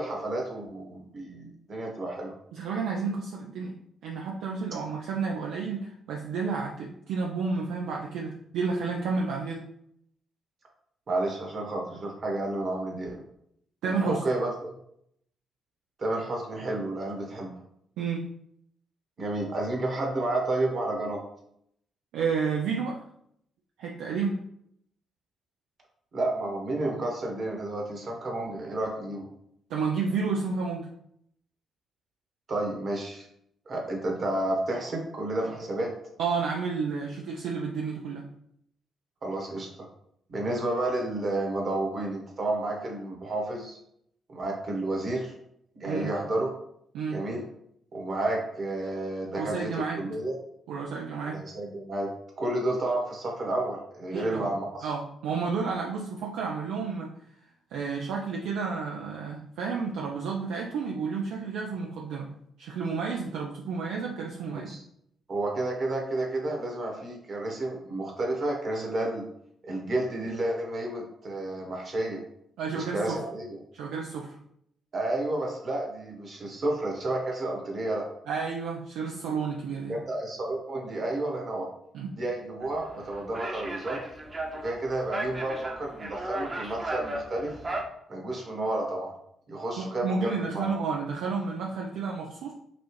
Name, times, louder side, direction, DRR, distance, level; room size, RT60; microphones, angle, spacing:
voice 1, 0.0-2.3 11.1-13.2 13.8-14.7 16.0-17.5 19.2-21.2 26.1-29.3 32.5-33.3 33.7-35.9 39.2-39.9 40.3-43.8 44.3-45.3 45.7-46.5 47.1-47.4 47.9-49.7 50.0-50.3 51.3-52.1 52.4-54.9 64.7-64.8 65.3-69.3 69.6-72.2 72.7-73.4 74.9-78.1 79.9-81.7 82.1-84.0 84.5-87.5 88.1-89.1 89.5-90.6, right 2 dB, 50° right, 0 dB, 1.5 m, -31 dB
voice 2, 2.5-3.7 4.0-9.6 13.8-14.2 18.0-18.3 22.1-23.0 23.8-24.4 29.7-30.9 36.2-38.3 45.9-46.1 46.9-47.2 49.4-50.0 50.7-51.4 54.1-54.5 54.8-57.1 57.7-62.3 62.6-64.7 72.6-73.2 73.7-74.4 78.3-80.0 81.9-82.1 89.8-92.5, right 5 dB, 70° right, -1 dB, 0.5 m, -31 dB
sound 1, 82.6-87.8, right 1 dB, 35° right, 1.0 m, -35 dB
5.9 x 2.5 x 3.2 m, 0.73 s
hypercardioid pair, 40°, 0 cm